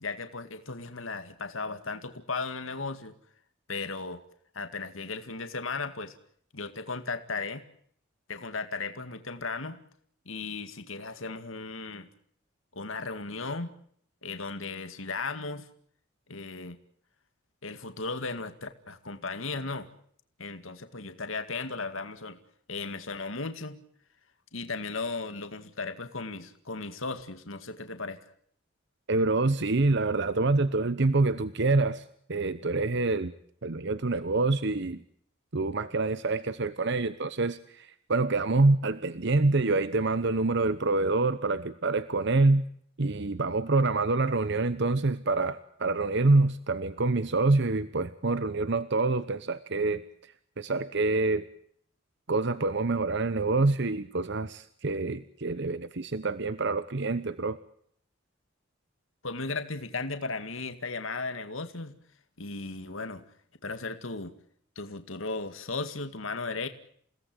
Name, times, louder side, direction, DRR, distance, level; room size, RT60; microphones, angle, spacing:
voice 1, 0.0-3.1 3.7-4.2 4.5-6.1 6.5-7.6 8.3-9.8 10.3-12.1 12.7-13.7 14.2-15.7 16.3-16.8 17.6-19.9 20.4-22.4 22.7-23.8 24.5-28.2 59.2-61.9 62.4-63.2 63.6-64.3 64.8-66.7, left 3 dB, 80° left, 8 dB, 2.2 m, -36 dB
voice 2, 29.1-33.3 33.6-35.0 35.5-42.6 43.0-50.0 50.6-51.5 52.3-57.6, right 3 dB, 60° right, 13 dB, 1.0 m, -26 dB
30.0 x 18.0 x 7.8 m, 0.66 s
head